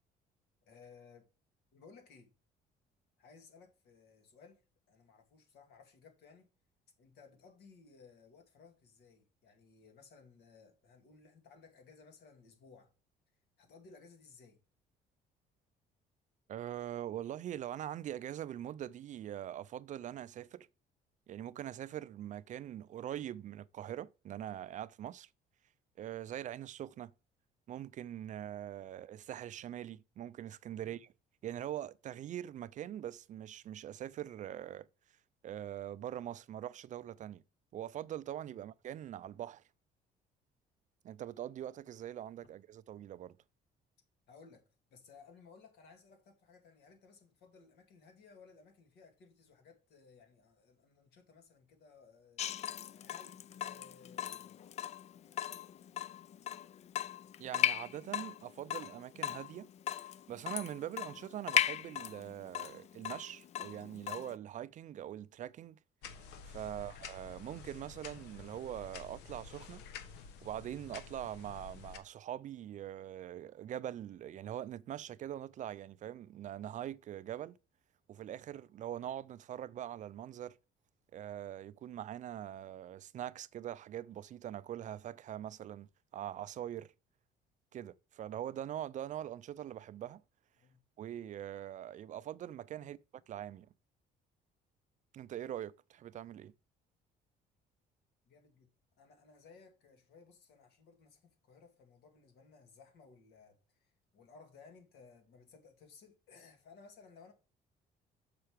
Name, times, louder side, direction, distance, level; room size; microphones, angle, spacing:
voice 1, 0.7-1.3 1.7-2.3 3.2-4.6 4.9-6.5 7.0-12.9 13.6-14.6 30.7-31.0 38.5-38.6 44.3-44.6 44.9-52.5 52.9-54.6 66.6-66.9 90.6-90.8 92.7-92.9 98.2-98.7 99.0-107.3, left 5 dB, 75° left, 2.3 m, -59 dB
voice 2, 16.5-20.7 21.3-25.3 26.0-27.1 27.7-31.1 31.4-34.9 35.4-37.4 37.7-39.6 41.0-43.4 57.4-59.7 60.3-65.8 66.5-69.8 70.4-77.6 78.1-80.6 81.1-86.9 87.7-90.2 91.0-93.0 93.3-93.7 95.1-96.5, right 11 dB, 45° right, 0.4 m, -43 dB
Water tap faucet / Drip, 52.4-64.3, left 10 dB, 40° left, 0.3 m, -38 dB
sound 1, 66.0-72.0, left 6 dB, 90° left, 1.1 m, -50 dB
6.8 x 5.6 x 4.9 m
cardioid pair, 110°, 17 cm